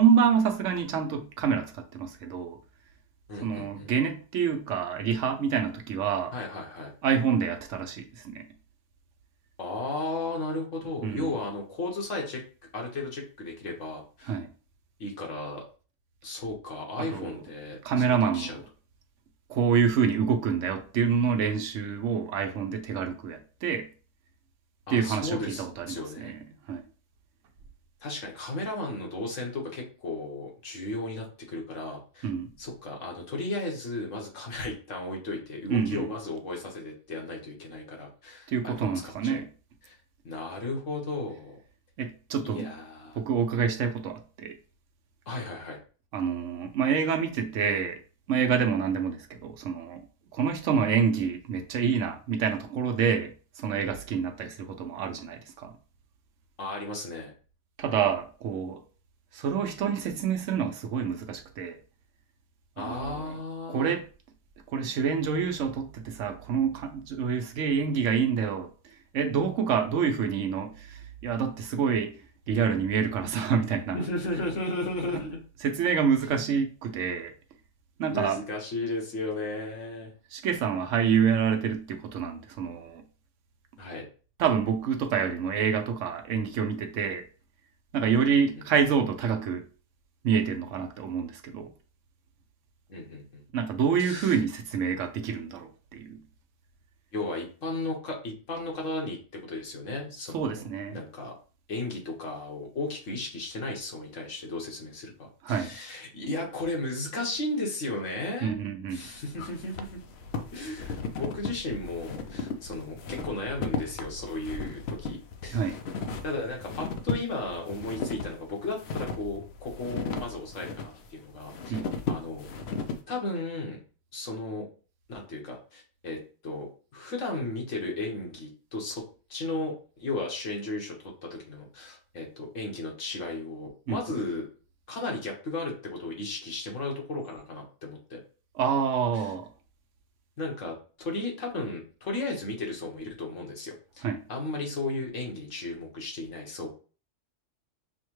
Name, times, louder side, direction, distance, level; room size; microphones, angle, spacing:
voice 1, 0.0-2.6 3.4-6.3 7.0-8.4 11.0-11.3 14.3-14.5 17.0-17.3 17.8-18.6 19.5-23.9 24.9-26.4 26.7-26.8 32.2-32.5 35.7-36.1 38.5-39.5 42.0-42.7 43.2-44.5 46.1-48.0 48.3-50.0 50.3-55.7 57.8-58.8 59.3-61.8 62.8-63.3 63.7-64.0 64.7-68.7 69.1-72.1 72.5-74.0 75.1-75.2 75.6-77.3 78.0-78.4 80.3-83.0 84.4-87.2 87.9-89.6 90.2-91.7 93.5-96.2 100.3-101.0 105.4-105.7 108.4-109.1 115.5-115.8 121.7-121.9 133.9-134.0 138.6-139.5 144.0-144.2, right 7 dB, 85° right, 1.0 m, -27 dB
voice 2, 3.3-3.9 6.3-6.9 9.6-12.4 12.7-14.3 15.0-15.6 16.2-18.6 24.9-26.3 28.0-32.3 32.6-39.4 39.8-39.9 40.2-41.6 42.4-43.2 45.3-45.8 56.6-57.3 62.8-63.9 73.9-75.4 78.1-80.1 83.8-84.1 88.3-88.7 92.9-93.4 94.0-94.4 97.1-100.6 100.9-101.3 101.7-108.6 108.9-109.9 110.5-115.2 115.4-115.7 116.2-121.8 122.1-122.5 123.1-123.8 124.1-124.6 125.1-126.2 126.4-129.0 129.3-131.0 131.2-134.5 134.9-138.2 139.1-139.3 140.4-146.7, left 2 dB, 85° left, 1.5 m, -35 dB
sound 1, 109.0-123.0, left 4 dB, 65° left, 0.8 m, -36 dB
6.1 x 2.2 x 3.1 m
omnidirectional pair, 1.3 m